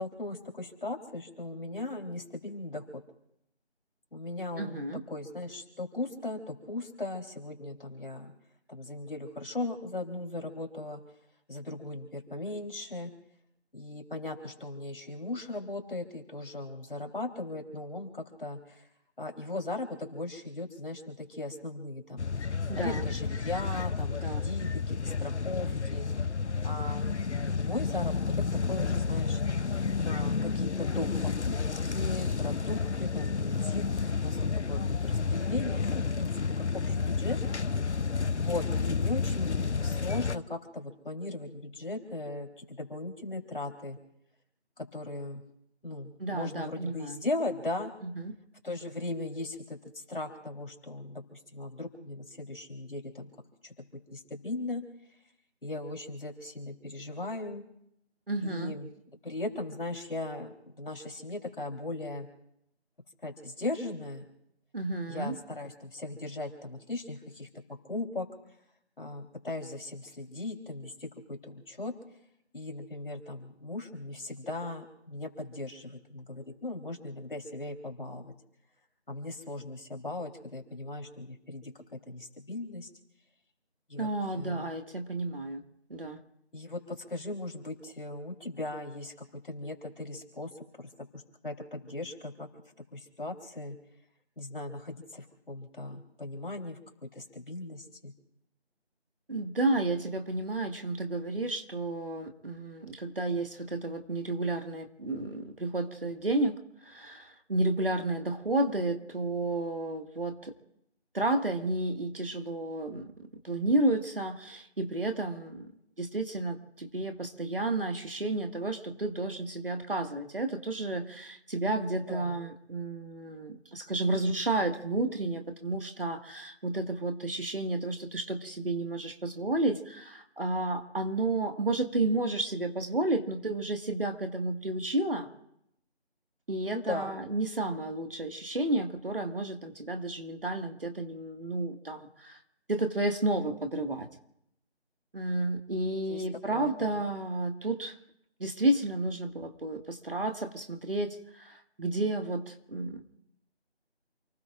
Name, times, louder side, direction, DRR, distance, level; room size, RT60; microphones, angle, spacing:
voice 1, 0.0-3.0 4.1-8.3 8.7-11.0 11.5-13.1 13.7-18.8 19.2-22.3 22.8-26.1 26.6-27.1 27.3-29.4 30.0-34.4 34.7-36.3 36.6-37.4 38.4-44.0 44.8-45.4 45.8-47.9 48.6-53.3 53.6-53.8 54.1-54.8 55.6-57.6 58.4-58.9 59.2-62.3 63.2-64.3 65.1-68.3 69.0-71.9 72.5-78.3 79.1-82.9 83.9-84.1 84.3-84.7 86.5-90.5 90.8-92.5 92.9-93.8 94.4-98.1 122.0-122.4 136.6-137.2 145.9-146.2 146.5-147.0, left 2 dB, 55° left, 3 dB, 3.7 m, -38 dB
voice 2, 4.6-5.0 22.7-23.1 24.2-24.4 46.2-47.2 48.0-48.3 58.3-58.7 64.7-65.3 84.0-85.6 85.9-86.2 99.3-106.5 106.8-110.5 111.1-113.1 113.4-115.7 116.0-135.3 136.5-142.4 142.7-144.1 145.1-148.0 148.4-153.0, right 2 dB, 55° right, 5 dB, 1.9 m, -31 dB
sound 1, 22.2-40.4, left 5 dB, 85° left, 0.7 m, -30 dB
29.0 x 19.5 x 2.5 m, 0.76 s
figure-of-eight pair, 170°, 33 cm